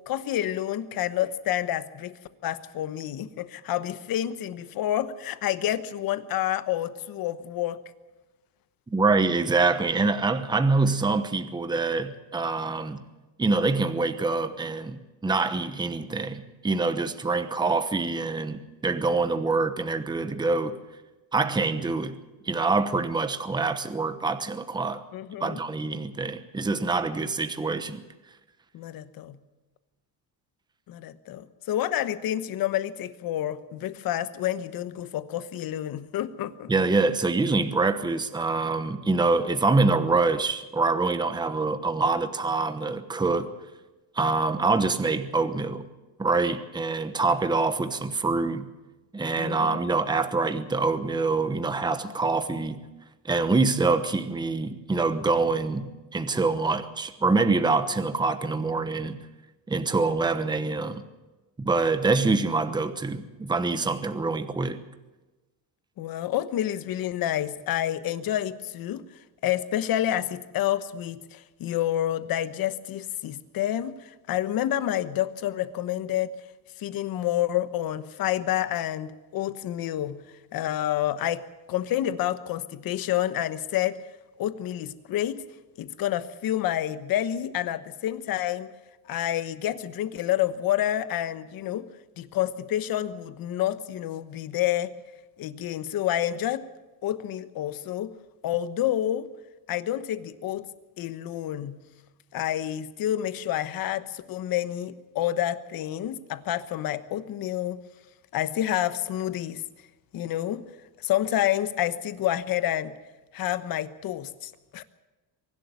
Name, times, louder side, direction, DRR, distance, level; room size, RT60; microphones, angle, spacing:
voice 1, 0.0-2.1 2.4-7.8 25.1-25.6 28.7-29.4 30.9-36.7 49.4-49.8 66.0-69.0 69.4-76.3 76.8-80.2 80.5-84.0 84.4-85.4 85.8-88.7 89.1-91.9 92.2-94.9 95.4-96.7 97.0-98.1 98.4-99.3 99.7-100.7 101.0-101.8 102.3-107.8 108.3-109.6 110.1-110.6 111.0-112.9 113.3-114.8, left 12 dB, 55° left, 13 dB, 1.2 m, -29 dB
voice 2, 8.9-13.0 13.4-20.7 21.3-22.2 22.4-25.0 25.4-28.0 36.7-43.5 44.1-45.9 46.2-48.7 49.1-52.8 53.2-59.2 59.7-61.0 61.6-64.8, right 3 dB, 10° right, 10 dB, 1.0 m, -25 dB
24.0 x 12.0 x 9.6 m, 1.1 s
cardioid pair, 160°, 41 cm